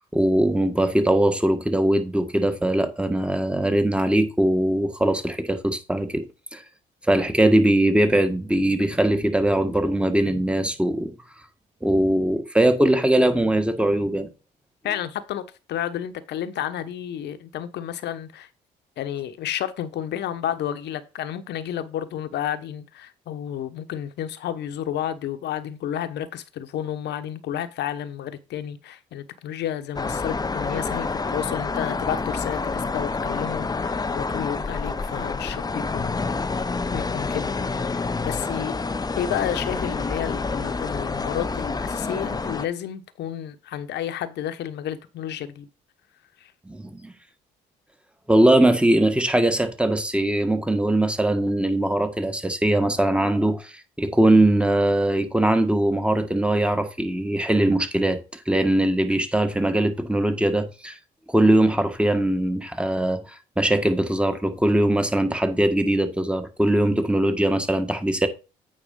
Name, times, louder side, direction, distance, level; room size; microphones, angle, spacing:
voice 1, 0.0-6.3 6.5-6.6 7.1-11.1 11.8-14.3 46.7-47.1 48.3-61.0 61.3-68.3, right 1 dB, 5° right, 1.7 m, -21 dB
voice 2, 14.8-15.4 15.7-18.5 19.0-36.5 36.9-38.8 39.2-45.7 46.4-46.5, left 10 dB, 70° left, 1.2 m, -31 dB
sound 1, 29.9-42.7, left 4 dB, 20° left, 0.8 m, -28 dB
9.0 x 4.2 x 5.4 m
supercardioid pair, 60°, 18 cm